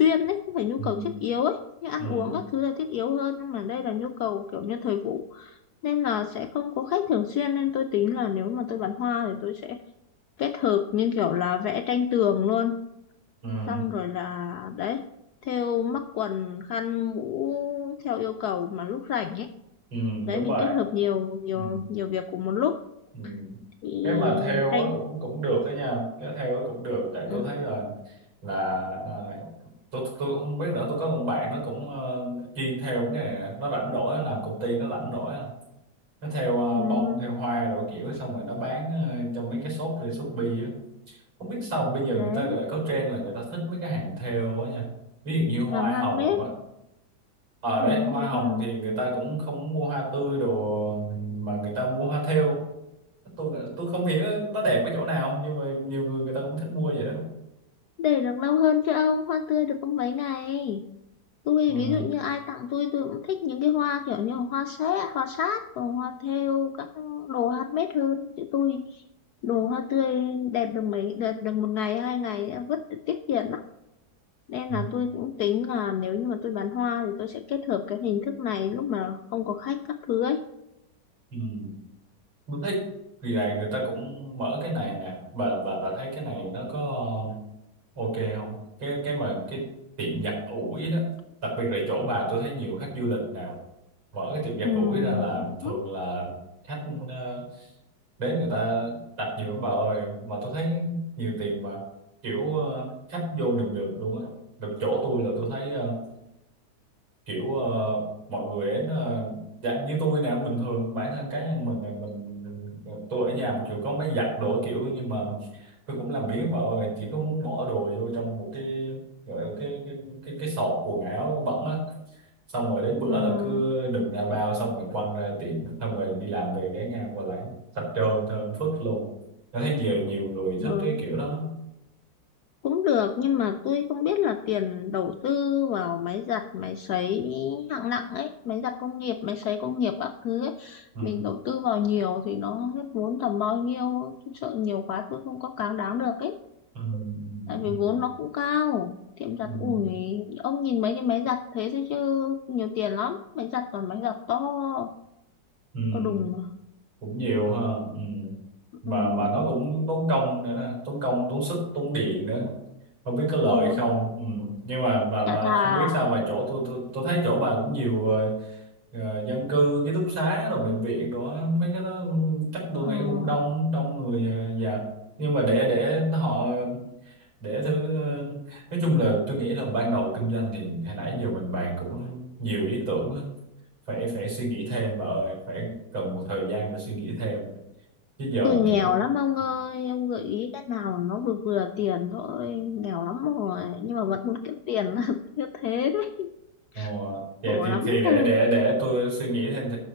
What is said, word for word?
xuyên đấy, không phải nhu cầu thiết yếu ấy, như ăn ừ. uống các thứ là thiết yếu hơn, nhưng mà đây là nhu cầu kiểu như thời vụ, nên là sẽ không có khách thường xuyên. Nên tôi tính là nếu mà tôi bán hoa thì tôi sẽ kết hợp như kiểu là vẽ tranh tường luôn, ừ. xong rồi là đấy thêu mắc quần khăn mũ theo yêu cầu mà lúc rảnh ấy, ừ, đấy mình kết hợp nhiều nhiều ừ. nhiều việc cùng một lúc. ừ. Thì cái mà theo anh... cũng được đấy nha, cái theo cũng được, tại tôi ừ. thấy là là tôi tôi không biết nữa, tôi có một bạn nó cũng uh, chuyên theo cái này, nó rảnh rỗi làm công ty, nó rảnh rỗi nó theo uh, bông, theo hoa rồi kiểu, xong rồi nó bán uh, trong mấy cái shop trên Shopee á. Không biết sao bây giờ người ta lại có trend là người ta thích mấy cái hàng theo á nha, ví dụ như hoa hồng á. Ở đấy hoa hồng thì người ta cũng không mua hoa tươi đồ mà người ta mua hoa theo. Tôi tôi không hiểu nó đẹp ở chỗ nào, nhưng mà nhiều người người ta cũng thích mua vậy đó. Để được lâu hơn chứ ông, hoa tươi được có mấy ngày. Tôi ừ. ví dụ như ai tặng tôi, tôi cũng thích những cái hoa kiểu như hoa sét, hoa sát, và hoa theo, các đồ handmade hơn. Chứ tôi đồ hoa tươi đẹp được mấy được, được một ngày hai ngày vứt tiết kiệm lắm. Nên là tôi cũng tính là nếu như mà tôi bán hoa thì tôi sẽ kết hợp cái hình thức này lúc mà không có khách các thứ ấy. Ừ. Tôi thích vì này người ta cũng mở cái này nè, và và và thấy cái này nó có ok không? Cái cái mà cái tiệm giặt ủi đó, đặc biệt là chỗ bà tôi thấy nhiều khách du lịch nào mở cái tiệm giặt ủi ừ. ra là thường là khách uh, đến người ta đặt nhiều vào rồi, mà tôi thấy nhiều tiệm mà kiểu uh, khách vô được được luôn á. Được chỗ tôi là tôi thấy uh, kiểu uh, mọi người đến uh, dạ, như tôi nào bình thường bản thân cá nhân mình, mình, mình tôi ở nhà mình chưa có máy giặt đồ kiểu, nhưng mà tôi cũng làm biếng mọi người, chỉ có muốn bỏ đồ vô trong một cái gọi là cái cái cái, cái sọt quần áo bẩn á, xong rồi đến bữa là cứ đựng ra bao, xong rồi quăng ra tiệm, xong rồi đi làm về ghé ngang qua lại sạch trơn thơm phức luôn. Tôi thấy nhiều nhiều người rất cái kiểu đó cũng được, nhưng mà tôi không biết là tiền đầu tư vào máy giặt, máy sấy hạng nặng ấy, máy giặt công nghiệp, máy sấy công nghiệp các thứ ấy, ừ. mình đầu tư vào nhiều thì nó hết vốn tầm bao nhiêu, sợ nhiều quá tôi không có cám đáng được ấy. ừ. Tại vì vốn nó cũng cao, tiệm giặt ừ. ủi ông nhìn mấy cái máy giặt thế thôi chứ nhiều tiền lắm, máy giặt còn máy giặt to ừ. to đùng cũng nhiều ha. ừ. Mà, mà nó cũng tốn công nữa, tốn công, tốn sức, tốn điện nữa, không biết có lợi không. ừ. Nhưng mà, mà, mà không biết sao mà chỗ tôi tôi, tôi thấy chỗ bà cũng nhiều uh, dân cư, ký túc xá rồi bệnh viện rồi mấy cái đó chắc tôi thấy cũng đông đông người già. Nhưng mà để để họ để thứ nói chung là tôi nghĩ là ban đầu kinh doanh thì hồi nãy giờ mình bàn cũng nhiều ý tưởng, phải phải suy nghĩ thêm và phải cần một thời gian để suy nghĩ thêm. Tôi nghèo lắm ông ơi, ông gợi ý cái nào nó vừa vừa tiền thôi, nghèo lắm rồi, nhưng mà vẫn muốn kiếm tiền là như thế đấy. Ồ, vậy thì, thì để, để, để tôi suy nghĩ thêm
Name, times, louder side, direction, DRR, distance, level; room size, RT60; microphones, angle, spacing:
voice 1, 0.0-9.8 10.4-12.8 13.7-15.0 15.4-19.5 20.3-22.8 23.2-23.4 23.8-24.9 27.3-27.7 36.7-37.2 42.2-42.6 45.7-46.4 47.8-48.6 58.0-60.9 61.4-69.0 69.4-73.6 74.5-80.4 94.6-95.9 123.1-123.6 130.6-131.0 132.6-146.4 147.5-154.9 155.9-156.5 158.9-159.3 163.5-163.8 165.3-166.1 172.7-173.4 188.4-196.3 196.7-196.9 197.5-198.3, left 9 dB, 70° left, 7 dB, 0.9 m, -27 dB
voice 2, 0.8-1.2 2.0-2.3 13.4-13.8 19.9-20.7 21.5-22.0 23.2-23.6 24.0-28.1 28.4-29.5 29.9-35.5 36.2-40.7 41.1-44.9 45.3-46.5 47.6-52.6 53.4-57.3 61.7-62.0 74.7-74.9 81.3-81.7 82.5-82.8 83.2-87.4 88.0-89.6 90.0-91.1 91.4-93.6 94.1-96.3 96.7-97.7 98.2-101.8 102.2-104.3 104.6-106.0 107.3-109.4 109.6-121.8 122.5-129.1 129.5-131.5 141.0-141.2 146.8-148.0 149.4-149.9 155.7-156.2 157.0-158.4 158.8-162.5 163.1-168.6 168.9-174.9 175.2-176.8 177.4-183.3 183.9-187.5 188.2-188.9 196.8-199.8, right 2 dB, 90° right, -2 dB, 5.2 m, -28 dB
8.2 x 6.4 x 7.6 m, 0.87 s
omnidirectional pair, 2.1 m